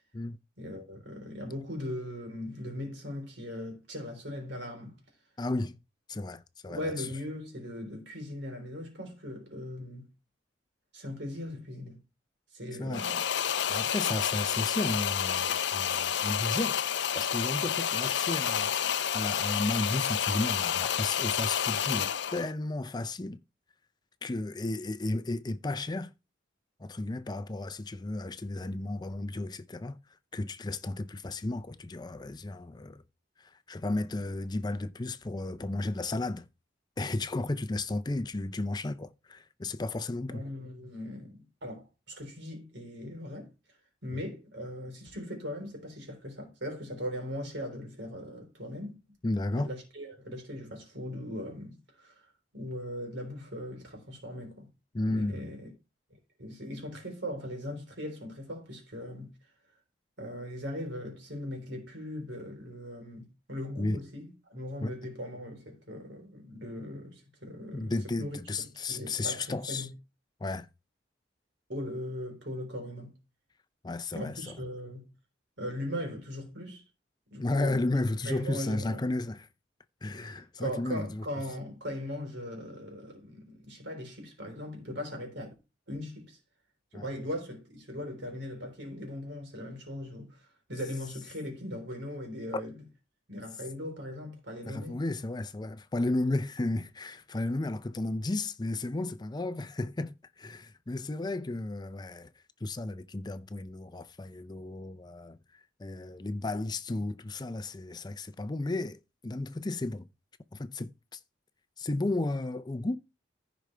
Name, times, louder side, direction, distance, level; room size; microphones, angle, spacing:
voice 1, 0.6-5.0 6.7-10.1 10.9-12.0 12.5-13.2 40.3-43.5 44.0-49.0 49.6-52.1 52.5-54.7 55.1-55.7 56.4-59.3 60.2-69.9 71.7-73.1 74.1-75.1 75.6-76.8 77.3-79.0 80.1-85.5 85.9-86.4 86.9-90.4 90.7-92.8 93.3-95.0, left 1 dB, 75° right, 3.9 m, -39 dB
voice 2, 5.4-5.8 6.1-7.1 12.8-13.1 13.7-16.8 17.1-23.4 24.2-26.1 26.8-30.0 30.3-33.0 33.4-36.4 37.0-40.5 44.1-44.2 49.2-49.7 54.9-55.5 63.8-64.0 64.8-64.9 67.7-69.9 70.4-70.7 73.8-74.5 77.4-79.4 80.0-81.2 86.9-87.1 94.7-102.3 102.6-105.4 105.8-109.0 109.2-110.1 110.5-111.2 111.8-113.0, left 2 dB, 25° left, 0.5 m, -33 dB
sound 1, 12.9-22.5, left 9 dB, 70° left, 0.5 m, -30 dB
15.0 x 5.1 x 3.3 m
head